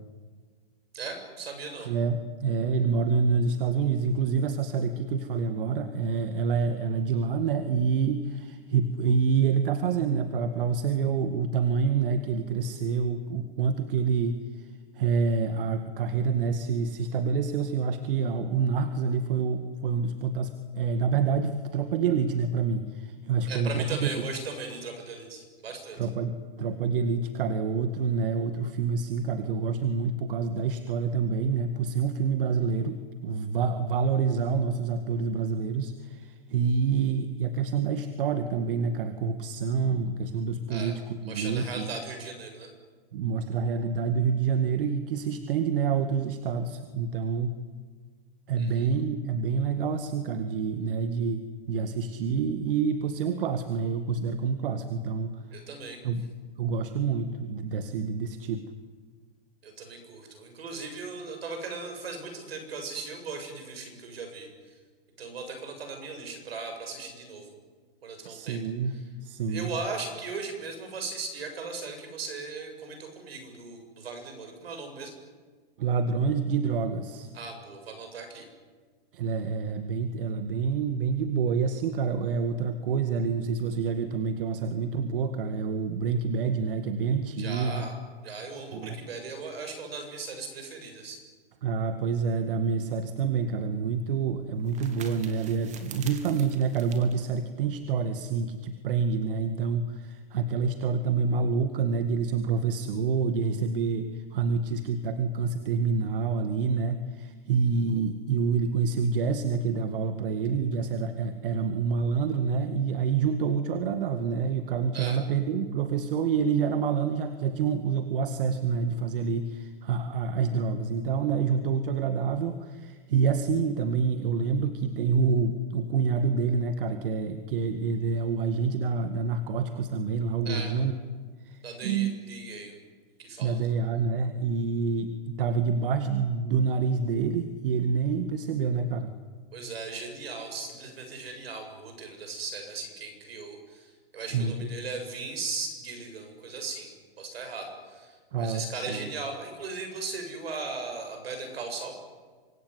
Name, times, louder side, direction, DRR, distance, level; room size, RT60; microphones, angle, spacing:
voice 1, 0.9-1.9 23.5-26.0 40.7-40.9 41.2-42.7 48.6-48.9 55.5-56.0 59.6-64.7 65.2-67.5 68.0-68.6 69.5-75.1 77.3-78.5 87.4-87.9 88.2-91.2 114.9-115.2 130.4-130.7 131.6-132.7 133.2-133.6 139.5-152.0, right 4 dB, 85° right, 5 dB, 7.8 m, -38 dB
voice 2, 1.8-24.1 25.9-41.9 43.1-47.5 48.5-55.3 56.0-56.2 56.6-58.6 68.3-69.0 69.2-69.7 75.8-77.3 79.1-87.9 88.7-89.0 91.6-131.0 131.4-132.1 133.4-139.1 144.3-144.9 148.3-149.1, right 5 dB, 65° right, 9 dB, 2.1 m, -27 dB
sound 1, 93.2-98.3, right 7 dB, 25° right, 2.9 m, -48 dB
26.0 x 22.0 x 9.8 m, 1.5 s
hypercardioid pair, 140°, 29 cm